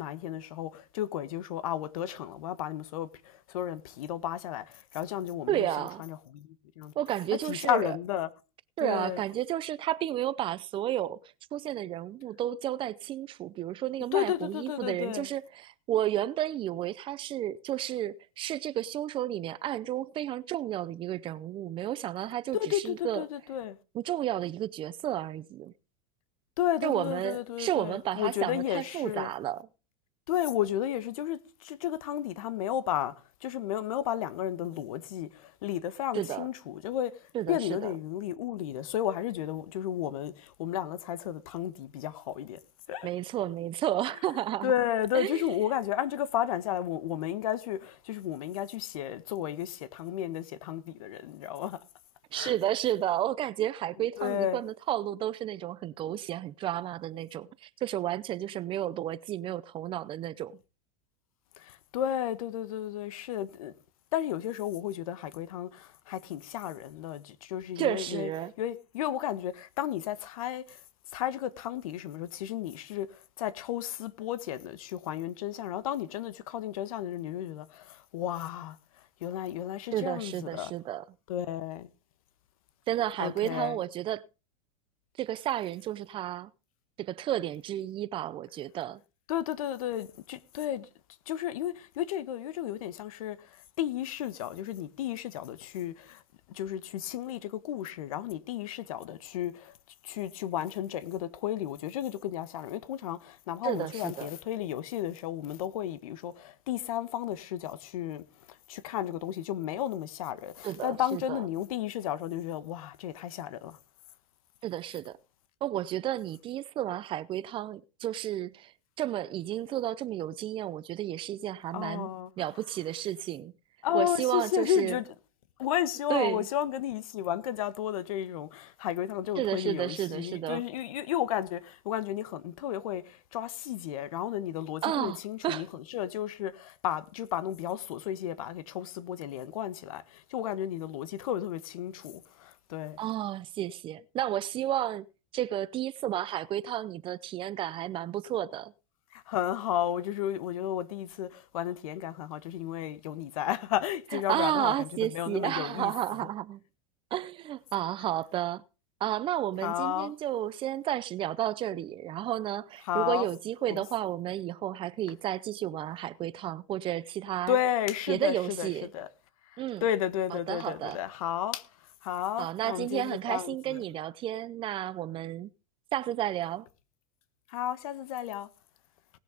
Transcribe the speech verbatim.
哪一天的时候，这个鬼就说啊，我得逞了，我要把你们所有所有人皮都扒下来，然后这样就我们女生穿着红衣服这样子，我感觉就是吓人的。是啊，感觉就是他并没有把所有出现的人物都交代清楚。比如说那个卖红衣服的人，就是我原本以为他是就是是这个凶手里面暗中非常重要的一个人物，没有想到他就只是一个不重要的一个角色而已。对，是我们是我们把他想得太复杂了。对，我觉得也是，就是这这个汤底他没有把，就是没有没有把两个人的逻辑理得非常清楚，就会变得有点云里雾里的。所以我还是觉得，就是我们我们两个猜测的汤底比较好一点。没错，没错。对对，就是我感觉按这个发展下来，我我们应该去，就是我们应该去写作为一个写汤面跟写汤底的人，你知道吗？是的，是的，我感觉海龟汤一贯的套路都是那种很狗血、很抓马的那种，就是完全就是没有逻辑、没有头脑的那种。对，对，对，对，对，对，是的。但是有些时候我会觉得海龟汤还挺吓人的，就就是因为因为因为我感觉当你在猜猜这个汤底是什么时候，其实你是在抽丝剥茧的去还原真相，然后当你真的去靠近真相的时候，你就觉得哇，原来原来是这样子的，是的，是的，是的，对。真的海龟汤，我觉得这个吓人就是它这个特点之一吧。我觉得，对对对对对，就对，就是因为因为这个，因为这个有点像是第一视角，就是你第一视角的去，就是去亲历这个故事，然后你第一视角的去去去完成整个的推理。我觉得这个就更加吓人，因为通常哪怕我们去玩别的推理游戏的时候，我们都会以比如说第三方的视角去。去看这个东西就没有那么吓人，但当真的你用第一视角的时候，就觉得哇，这也太吓人了。是的，是的。我觉得你第一次玩海龟汤，就是这么已经做到这么有经验，我觉得也是一件还蛮了不起的事情。哦、我希望就是，是我也希望，我希望跟你一起玩更加多的这种海龟汤这种推理游戏。是的，是的，是的，是的。就是因为因为我感觉，我感觉你很你特别会抓细节，然后呢，你的逻辑特别清楚，哦、你很适合就是把就是把那种比较琐碎一些，把它给抽丝剥茧连贯起来。就我感觉你的逻辑特别特别清楚。对。哦，谢谢。那我希望这个第一次玩海龟汤，你的体验感还蛮不错的。很好，我就是我觉得我第一次玩的体验感很好，就是因为有你在，就要不然的话我觉得没有那么有意思。啊，好的啊，那我们今天就先暂时聊到这里。然后呢，如果有机会的话，我们以后还可以再继续玩海龟汤或者其他别的游戏。是的，嗯，对的，对的，对的，好的，好好好。那今天很开心跟你聊天，那我们下次再聊。好，下次再聊。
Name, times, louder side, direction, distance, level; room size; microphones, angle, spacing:
voice 1, 0.0-6.9 7.3-8.3 8.8-9.2 14.1-15.3 22.5-23.8 26.6-29.3 30.3-33.1 33.4-42.6 42.9-43.1 44.6-51.8 52.3-52.5 54.2-54.6 61.6-63.7 64.1-68.3 68.6-70.8 71.1-78.8 79.2-80.7 81.3-81.9 83.2-83.8 89.3-90.9 91.3-96.2 96.5-99.7 100.0-113.8 121.7-122.3 123.8-125.0 125.6-143.0 149.1-155.9 156.2-156.3 159.6-160.1 162.8-163.3 163.7-163.8 167.5-169.1 169.5-171.7 172.0-173.8 177.5-178.5, left 11 dB, 75° left, 1.5 m, -33 dB
voice 2, 5.5-6.0 7.0-8.0 8.8-11.2 11.5-23.2 23.9-25.7 26.8-29.7 36.1-36.5 37.3-37.9 43.0-44.7 45.1-45.4 52.3-60.6 67.8-68.5 79.9-81.0 82.9-84.2 85.2-86.5 87.0-89.0 103.6-104.3 110.6-111.4 114.6-115.2 115.6-118.7 119.0-122.1 122.4-123.5 123.9-125.0 126.1-126.5 129.4-130.6 134.8-135.7 143.0-145.1 145.3-148.7 154.1-156.6 157.1-158.6 159.0-167.6 168.1-168.9 169.6-169.8 170.5-171.0 172.4-175.5 175.9-176.7, right 12 dB, 30° right, 0.5 m, -32 dB
18.5 x 6.9 x 5.0 m
supercardioid pair, 135°, 18 cm